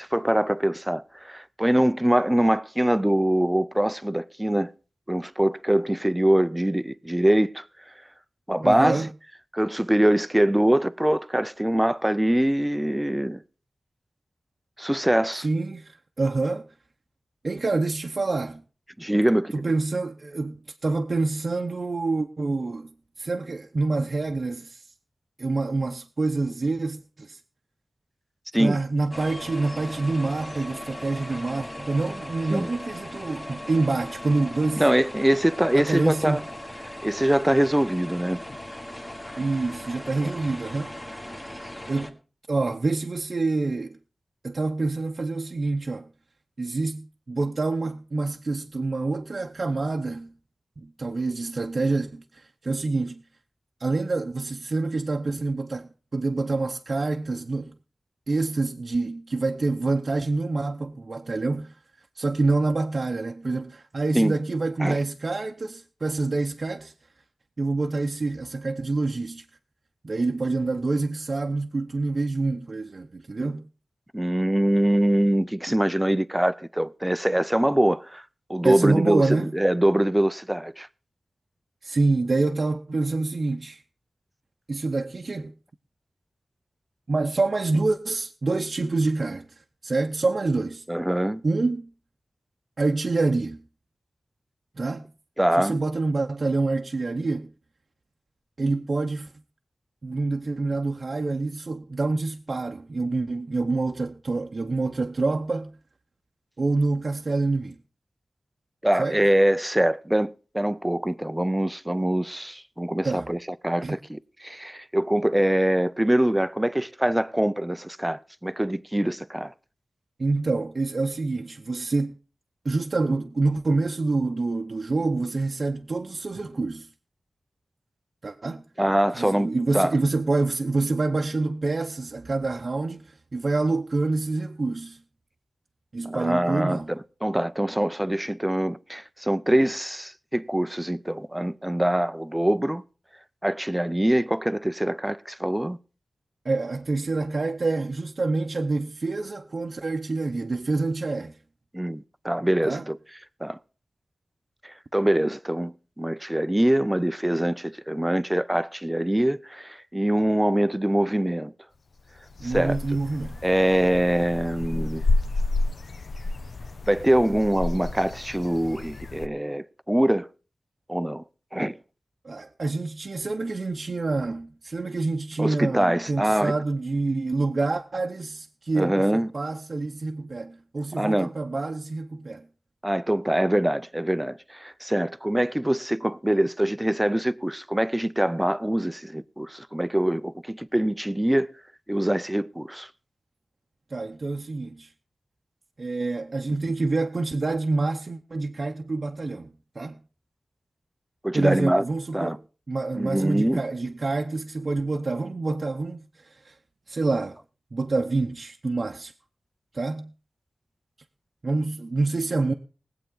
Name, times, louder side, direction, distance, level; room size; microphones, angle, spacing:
voice 1, 0.0-4.7 5.1-7.6 8.5-9.1 9.5-13.4 14.8-15.5 19.0-19.5 28.5-28.8 32.5-32.7 34.8-36.4 37.0-38.4 40.2-40.3 64.1-64.3 64.8-65.0 74.1-78.2 78.5-80.9 90.9-91.4 95.4-95.8 108.8-119.5 128.8-130.0 136.0-142.8 143.4-145.8 151.7-153.0 153.4-153.6 154.6-161.5 162.4-162.8 163.4-165.0 166.8-170.3 170.9-171.2 171.5-171.8 175.4-176.6 178.8-179.3 181.0-181.3 182.8-191.5 191.9-192.9 201.2-201.8 202.1-202.4 203.0-203.6, right 1 dB, 10° right, 0.5 m, -23 dB
voice 2, 8.6-9.1 15.4-16.7 17.4-18.6 19.5-22.9 23.2-24.8 25.4-27.4 28.6-34.9 35.7-36.4 39.4-41.0 41.9-42.2 42.5-44.0 44.4-46.1 46.6-50.3 50.8-53.2 53.8-57.7 58.3-61.7 62.2-66.9 67.6-69.4 70.0-73.7 78.6-79.5 81.8-83.8 84.7-85.5 87.1-89.4 89.8-90.8 91.4-91.9 92.8-93.6 94.8-95.1 95.6-97.5 98.6-99.3 100.0-105.7 106.6-107.7 109.0-109.2 113.0-113.3 113.8-114.0 120.2-122.2 122.6-126.9 128.2-128.6 129.1-135.0 135.9-136.9 146.4-151.3 152.6-152.9 162.4-163.3 172.2-182.4 193.9-194.9 195.8-199.5 199.8-200.0 201.3-202.4 202.7-206.6 206.9-207.4 207.7-209.1 209.7-210.1 211.4-212.5, right 3 dB, 55° right, 0.7 m, -27 dB
sound 1, 29.1-42.1, left 1 dB, 20° left, 1.4 m, -38 dB
sound 2, 162.0-169.3, left 2 dB, 70° left, 0.6 m, -30 dB
20.0 x 8.0 x 3.8 m
wide cardioid pair, 80°, 0 cm